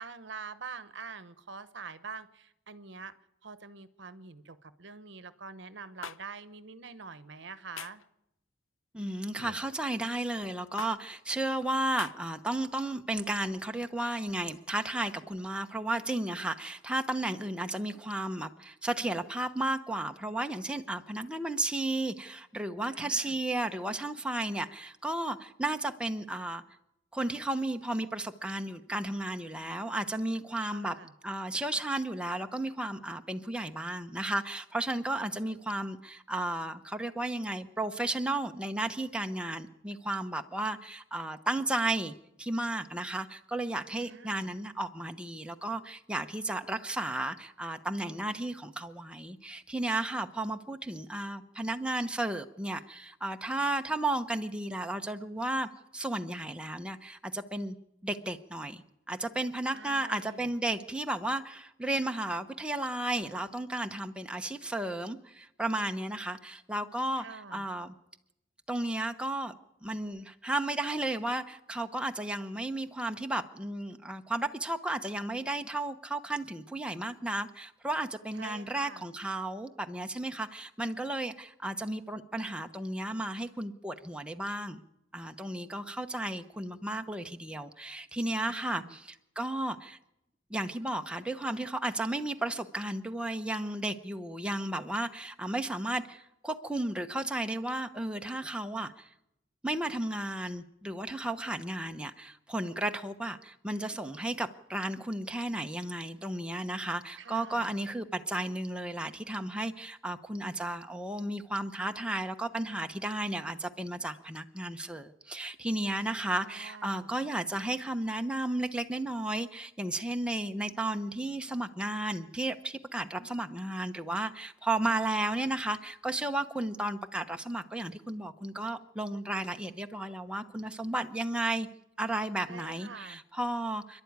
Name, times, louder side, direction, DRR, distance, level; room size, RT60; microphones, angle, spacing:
voice 1, 0.0-3.1 3.4-8.0 22.9-23.4 30.6-31.1 44.0-44.5 59.6-60.5 67.2-67.7 78.3-79.1 88.5-89.0 107.2-107.7 116.4-117.2 132.5-133.2, right 5 dB, 60° right, 14 dB, 1.0 m, -45 dB
sound 1, 6.0-6.2 7.8-8.0 9.4-9.7 10.8-10.9 12.0-12.1, left 7 dB, 80° left, 0.8 m, -41 dB
voice 2, 8.9-26.6 27.1-31.0 31.2-57.8 58.0-58.8 59.1-67.9 68.7-69.5 69.8-84.8 85.1-90.0 90.5-99.1 99.6-131.7 132.0-134.0, right 1 dB, 5° right, 5 dB, 0.9 m, -33 dB
27.0 x 11.5 x 9.5 m, 0.84 s
head